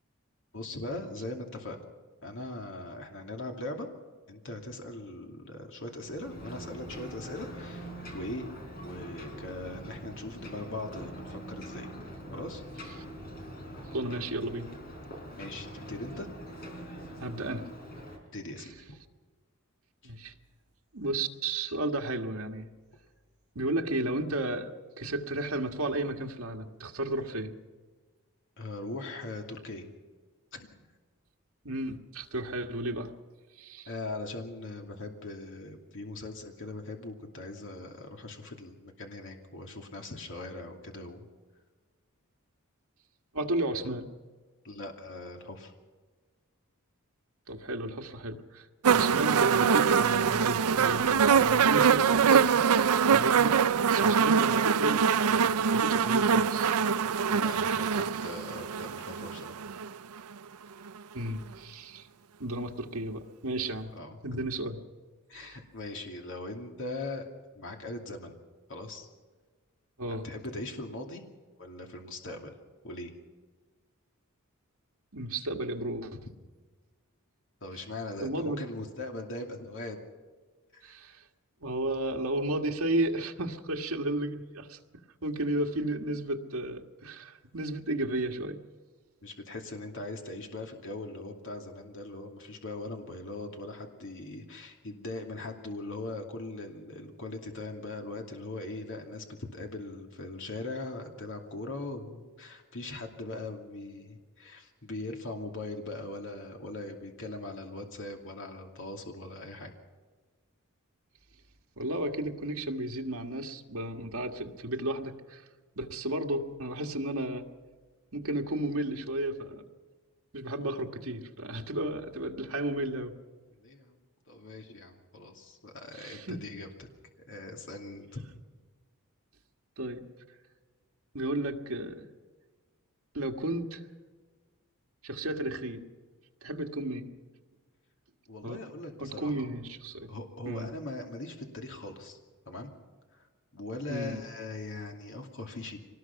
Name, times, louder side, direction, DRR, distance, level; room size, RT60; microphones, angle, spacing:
voice 1, 0.5-1.8 2.2-3.9 4.3-8.5 8.8-11.9 12.3-12.6 15.3-16.3 18.3-19.0 20.0-20.1 28.6-29.8 30.5-30.7 33.9-41.3 44.6-45.7 57.3-59.6 63.9-64.4 65.3-67.3 67.5-68.4 68.7-69.1 70.1-71.2 71.6-72.5 72.8-73.1 77.6-80.0 80.7-81.0 89.2-109.7 123.6-123.9 124.3-126.9 127.3-128.2 138.3-139.5 140.1-142.2 142.5-142.7 143.1-143.3 143.5-145.8, left 2 dB, 60° left, 2 dB, 2.6 m, -40 dB
Ocean, 5.9-18.2, equal, 45° left, 4.5 m, -44 dB
voice 2, 13.9-14.7 17.2-17.6 20.0-20.3 20.9-22.7 23.6-24.7 25.0-27.5 31.6-33.1 33.6-33.9 43.3-44.0 47.5-52.5 53.1-53.5 53.9-56.8 57.4-58.0 61.1-62.1 62.4-63.9 64.2-64.8 65.3-65.6 70.0-70.3 75.1-76.2 78.2-78.6 80.8-81.2 81.6-84.8 85.2-88.6 111.8-115.4 115.8-117.4 118.1-119.6 120.3-123.1 125.9-126.4 129.8-130.0 131.1-132.1 133.1-133.8 135.0-135.8 136.4-137.1 138.4-138.6 139.0-140.1 140.4-140.7 143.9-144.2, right 1 dB, 70° right, 2 dB, 1.9 m, -33 dB
sound 1, 48.8-59.9 60.9-61.0, right 6 dB, 85° right, 0.5 m, -24 dB
24.5 x 19.5 x 5.9 m, 1.4 s
head